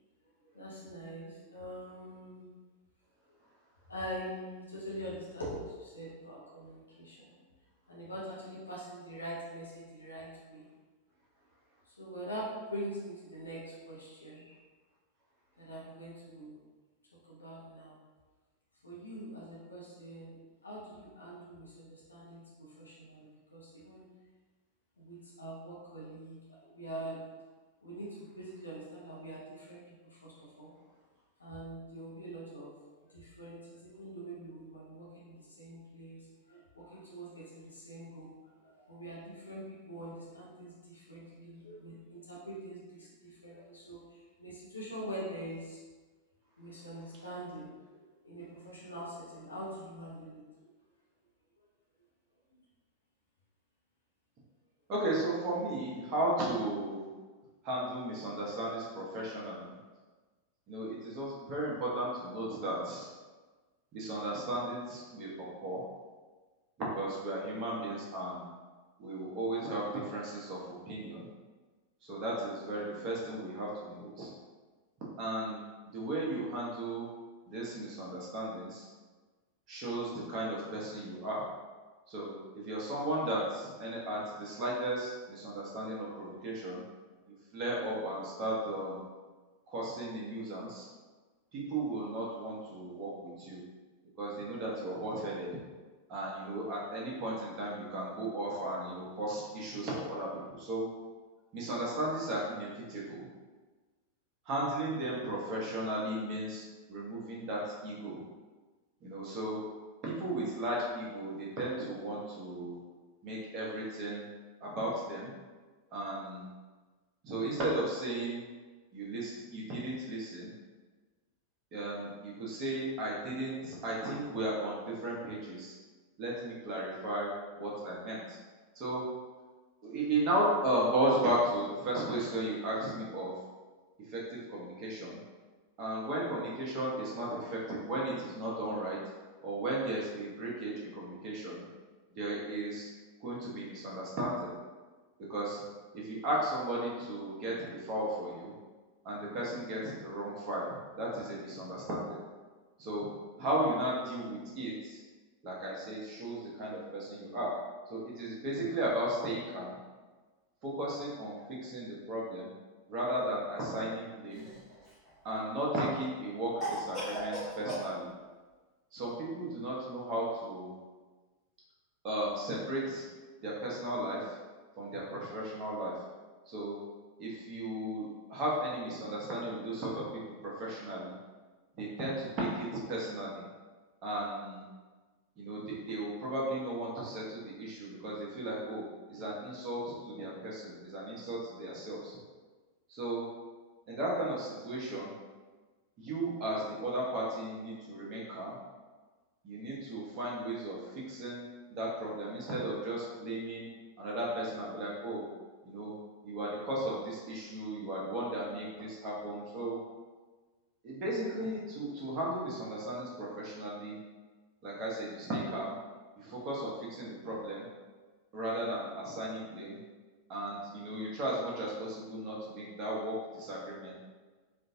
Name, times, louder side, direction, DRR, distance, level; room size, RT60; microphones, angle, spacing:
voice 1, 0.4-2.5 3.9-7.3 7.9-10.7 11.8-14.6 15.6-16.6 17.1-18.0 18.8-24.1 25.0-26.4 26.6-27.3 27.8-30.7 31.4-45.8 46.6-50.7, right 1 dB, 80° left, -6 dB, 0.8 m, -44 dB
voice 2, 54.9-57.0 57.6-59.8 60.7-63.1 63.9-65.8 66.8-68.5 69.0-71.3 72.0-74.3 75.2-75.6 75.9-77.1 77.5-78.9 79.7-81.4 82.1-86.8 87.3-89.0 89.7-90.9 91.5-93.6 94.2-95.6 96.1-100.9 101.5-103.3 104.4-108.2 109.0-109.6 110.0-112.8 113.2-114.3 114.6-115.3 115.9-116.5 117.2-118.4 118.9-120.5 121.7-125.8 126.2-128.4 128.7-129.0 129.8-133.3 134.0-135.2 135.8-139.0 139.4-141.6 142.1-142.9 143.2-144.5 145.3-145.6 145.9-148.5 149.0-150.7 150.9-152.2 152.8-153.1 153.4-155.0 155.4-157.5 157.9-159.8 160.6-162.5 162.9-164.4 165.2-168.1 168.9-170.8 172.0-173.1 173.4-174.4 174.8-175.9 176.5-176.8 177.2-181.1 181.7-183.4 184.0-184.6 185.4-188.8 189.1-192.2 192.9-193.2 193.9-195.1 196.0-198.6 199.4-201.4 201.7-203.7 204.0-205.2 205.6-206.0 206.2-209.8 210.8-214.0 214.6-215.8 216.2-217.7 218.3-219.8 220.3-224.0, right 1 dB, 40° right, -4 dB, 1.1 m, -35 dB
Cough, 164.3-165.1 166.6-167.9, right 1 dB, ahead, 1.4 m, -37 dB
4.3 x 2.6 x 2.7 m, 1.3 s
figure-of-eight pair, 90°, 0 cm